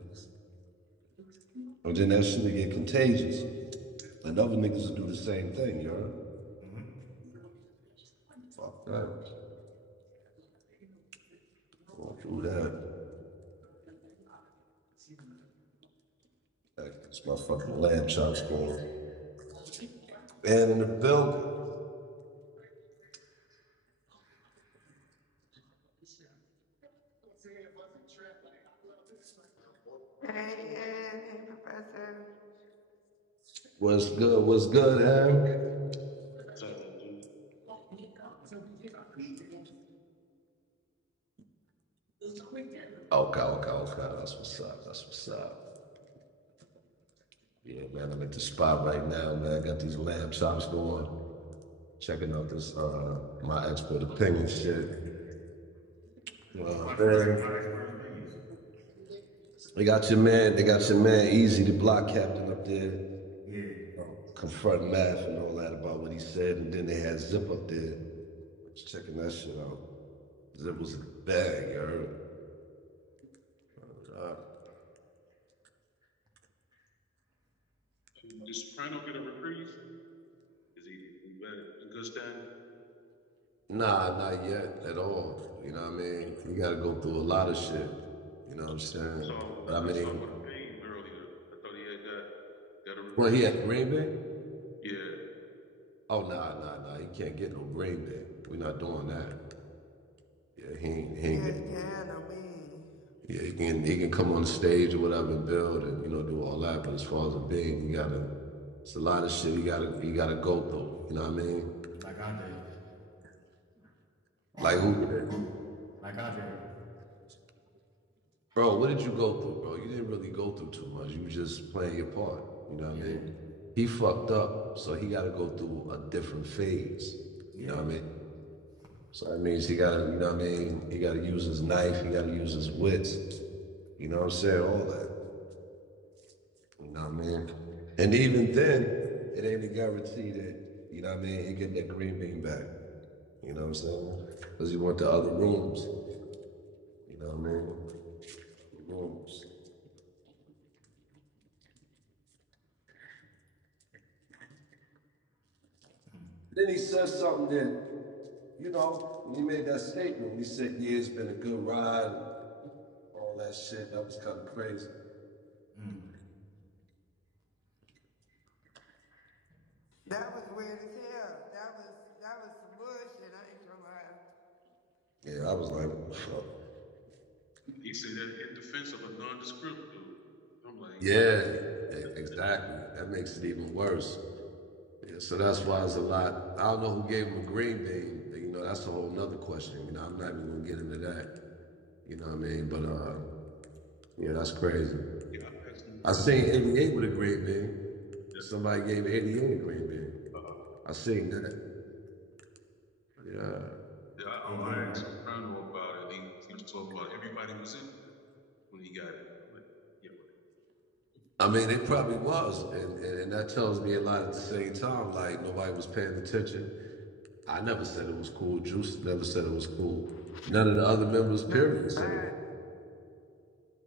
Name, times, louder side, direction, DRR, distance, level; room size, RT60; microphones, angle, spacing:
voice 1, 1.5-3.4 4.2-6.1 7.3-7.5 8.4-9.1 10.8-10.9 11.9-12.7 13.9-14.0 14.3-14.4 15.2-15.3 16.8-18.8 19.5-21.5 27.4-27.9 28.2-28.3 28.8-29.0 33.8-35.6 36.5-36.6 37.7-39.6 42.2-45.5 47.7-51.1 52.0-54.9 56.5-57.4 59.0-59.2 59.6-63.0 64.0-68.0 68.8-69.8 70.6-72.1 73.9-74.4 83.7-87.9 88.5-89.3 89.7-90.2 93.2-94.1 96.1-99.3 100.6-101.5 103.3-108.3 108.9-111.7 114.6-115.2 118.6-122.4 122.7-123.2 123.8-124.5 124.8-127.1 127.6-128.0 129.1-133.4 134.0-135.1 136.8-137.5 138.0-138.9 139.3-140.5 140.9-142.7 143.4-145.9 147.1-147.8 148.3-148.4 148.7-149.4 153.0-153.2 156.6-157.7 158.6-162.2 163.1-164.9 175.2-176.4 177.7-177.8 181.0-181.6 181.9-184.2 185.0-191.3 192.1-193.3 194.2-195.0 196.0-197.7 198.5-200.2 200.9-201.5 203.2-203.7 211.4-216.7 217.5-220.0 220.5-222.2, right 2 dB, 55° right, 9 dB, 0.5 m, -30 dB
voice 2, 29.6-32.3 101.2-103.1 170.1-174.2 220.1-220.6 221.5-221.7 222.0-222.3, left 4 dB, 75° left, 8 dB, 0.6 m, -41 dB
voice 3, 36.6-37.2 78.2-79.8 80.8-82.5 86.2-86.4 89.2-91.3 91.6-92.3 92.8-93.4 94.8-95.3 176.1-176.2 177.8-180.1 180.6-181.3 182.0-182.4 195.3-196.3 198.3-198.4 200.3-200.6 204.2-208.1 208.7-209.6 210.0-210.2, left 3 dB, 60° left, 4 dB, 0.9 m, -42 dB
voice 4, 56.5-58.3 63.4-63.8 70.6-70.8 111.9-112.8 113.8-113.9 114.5-115.4 116.0-116.6 122.9-123.2 127.5-127.8 137.9-138.0 143.5-143.7 156.1-156.3 159.4-159.5 165.7-166.0 169.1-169.3 196.1-196.4 204.5-205.0, equal, 20° right, 0 dB, 1.2 m, -41 dB
12.5 x 11.0 x 3.3 m, 2.6 s
head